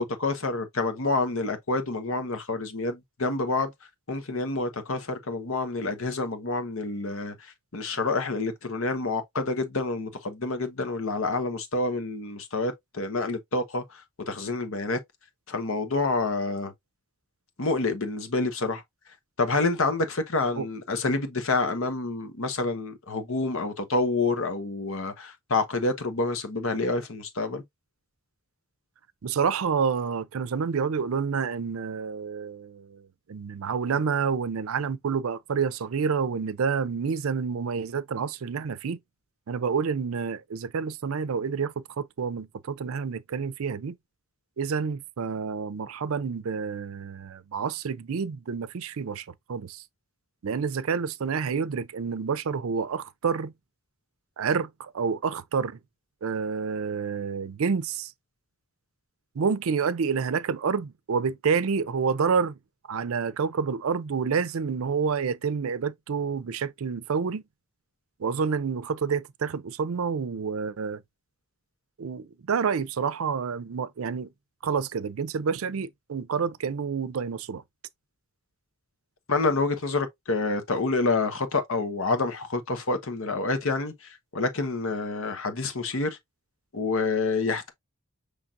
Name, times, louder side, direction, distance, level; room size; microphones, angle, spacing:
voice 1, 0.0-3.7 4.1-7.3 7.7-13.8 14.3-15.0 15.5-16.7 17.6-18.8 19.4-27.6 79.3-86.2 86.7-87.7, left 3 dB, 70° left, 1.1 m, -28 dB
voice 2, 29.2-33.0 33.3-39.0 39.5-44.0 44.6-49.8 50.4-53.5 54.4-55.8 56.2-58.1 59.4-62.6 62.9-67.4 68.2-71.0 72.0-74.3 74.6-77.6, right 6 dB, 70° right, 0.5 m, -28 dB
5.8 x 3.3 x 2.5 m
head